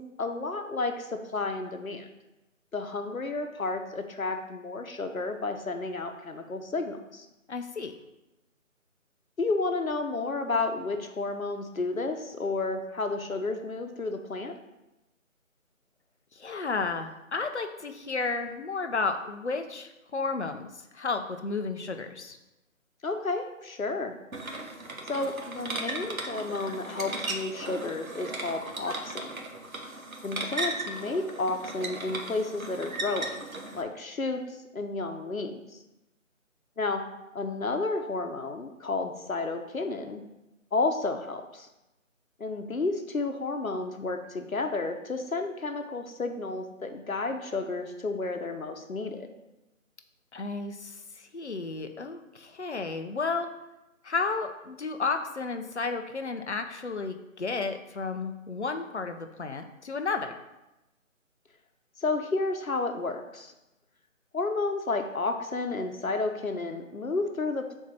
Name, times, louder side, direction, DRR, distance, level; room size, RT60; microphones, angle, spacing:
voice 1, 0.0-2.1 2.7-7.3 9.4-14.5 23.0-24.1 25.0-29.4 30.2-33.4 33.7-35.8 36.8-37.0 37.3-40.2 40.7-41.7 42.4-49.3 62.0-63.5 64.3-67.8, left 3 dB, 80° left, 5 dB, 1.0 m, -31 dB
voice 2, 7.5-7.9 16.3-22.4 50.3-53.5 54.0-60.3, left 4 dB, 55° left, 7 dB, 0.7 m, -32 dB
sound 1, 24.3-33.8, right 2 dB, 80° right, 1.2 m, -37 dB
4.6 x 4.4 x 5.8 m, 0.97 s
figure-of-eight pair, 160°, 41 cm